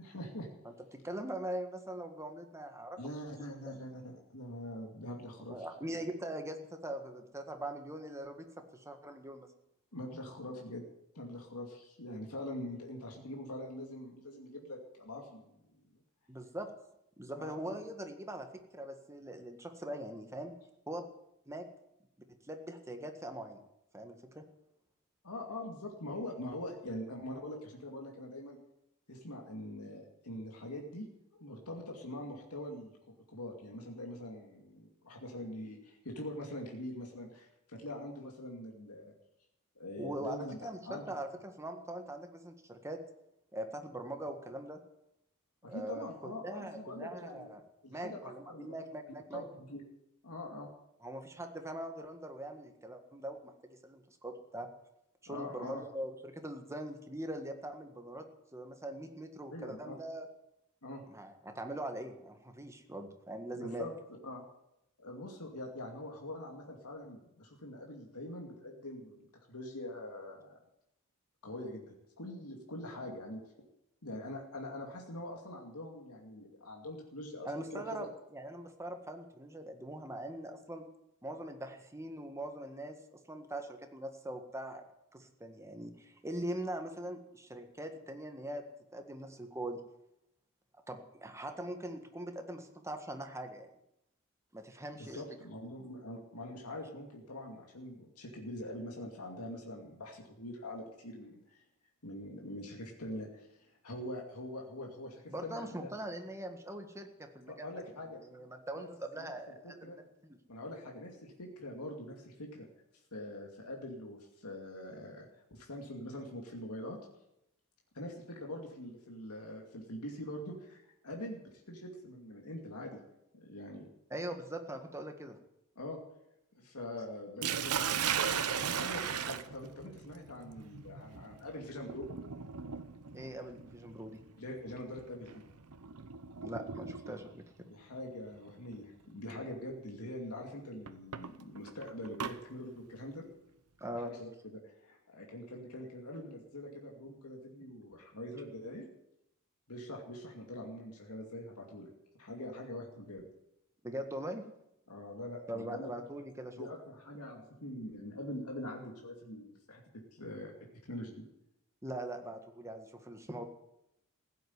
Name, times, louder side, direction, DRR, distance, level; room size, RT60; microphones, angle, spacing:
voice 1, 0.0-0.5 3.0-5.5 9.9-10.8 11.1-15.5 17.4-17.8 25.2-28.6 29.1-31.1 31.3-33.0 33.3-39.1 39.8-41.1 45.6-47.5 47.8-48.8 49.1-49.8 50.2-50.7 55.3-55.8 59.5-60.0 60.8-61.0 63.5-63.9 64.2-64.4 65.0-70.6 71.4-73.4 74.0-78.1 95.0-101.6 102.0-105.9 107.5-108.2 108.8-108.9 109.2-109.3 109.6-110.0 110.5-112.7 113.1-117.0 117.9-121.4 121.7-123.0 123.3-123.9 125.8-126.0 126.5-127.8 128.3-132.1 134.4-135.4 137.6-143.2 143.9-148.9 149.7-151.9 152.2-153.2 154.9-155.9 156.6-160.5 160.8-161.3, left 1 dB, 80° left, 1 dB, 2.5 m, -44 dB
voice 2, 0.6-3.0 3.6-3.7 5.4-9.5 16.3-16.7 17.2-18.5 18.7-20.5 20.9-21.1 21.5-21.7 22.5-23.6 23.9-24.4 40.0-43.0 43.5-44.8 45.7-47.6 47.9-49.4 51.0-54.7 55.2-58.3 58.5-60.3 61.1-63.9 77.4-80.8 81.2-84.8 85.1-88.6 88.9-89.8 90.9-93.7 94.5-95.2 105.3-107.7 108.2-110.4 124.1-125.4 133.1-134.2 136.4-137.4 143.8-144.1 153.8-154.4 155.5-156.7 161.8-163.5, right 1 dB, 15° right, 5 dB, 1.6 m, -42 dB
Sink (filling or washing), 127.4-137.4 138.5-138.8 139.3-139.4 140.9-142.4, right 7 dB, 85° right, 1.0 m, -37 dB
16.0 x 8.5 x 9.7 m, 0.83 s
head